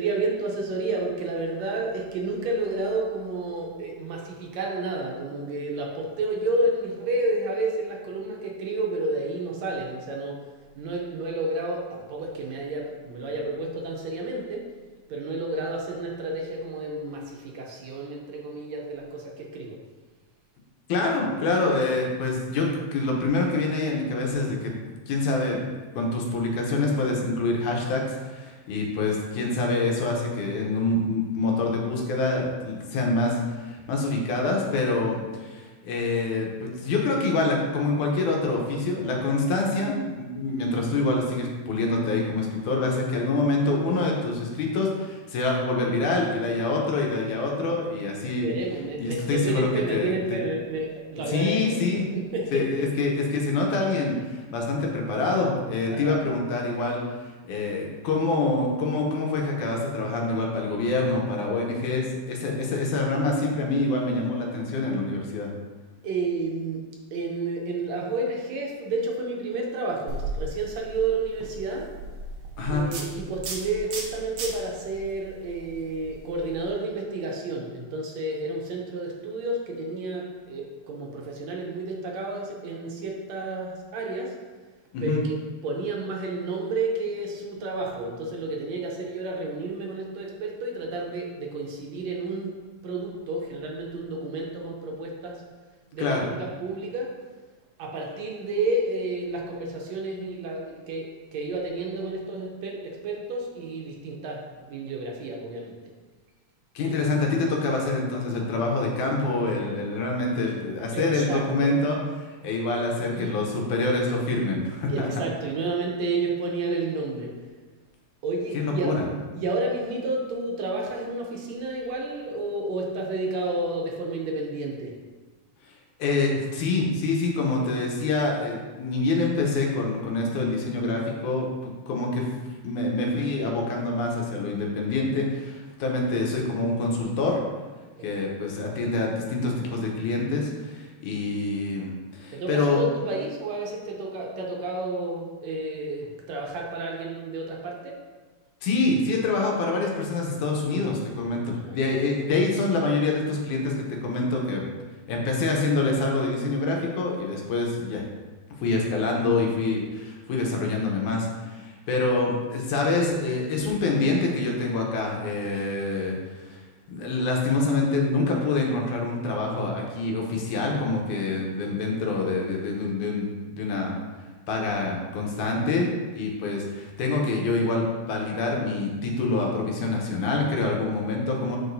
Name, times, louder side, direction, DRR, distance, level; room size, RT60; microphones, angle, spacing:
voice 1, 0.0-10.4 10.8-14.7 15.1-19.8 35.1-35.2 48.4-52.8 55.9-56.2 66.0-66.8 67.1-71.9 72.7-84.4 85.0-85.4 85.6-95.4 95.9-97.2 97.8-105.8 106.8-107.0 110.9-111.7 113.2-113.4 114.9-117.3 118.2-119.0 119.3-125.0 138.0-138.1 142.3-148.0 151.6-152.0 171.6-172.0, right 2 dB, 70° right, 0 dB, 2.0 m, -30 dB
voice 2, 20.9-24.7 25.1-25.6 26.0-48.5 49.0-50.1 51.3-52.0 52.5-54.2 54.5-57.0 57.4-65.5 72.6-72.9 84.9-85.2 96.0-96.3 106.8-115.1 118.5-119.1 126.0-132.2 132.6-137.4 138.0-141.9 142.2-142.8 148.6-154.7 155.1-158.0 158.6-166.6 166.9-173.3 173.5-174.0 174.5-181.6, left 3 dB, 85° left, 0 dB, 2.4 m, -26 dB
sound 1, 70.1-76.7, right 2 dB, 90° right, 1.1 m, -36 dB
8.3 x 4.7 x 2.7 m, 1.3 s
omnidirectional pair, 3.4 m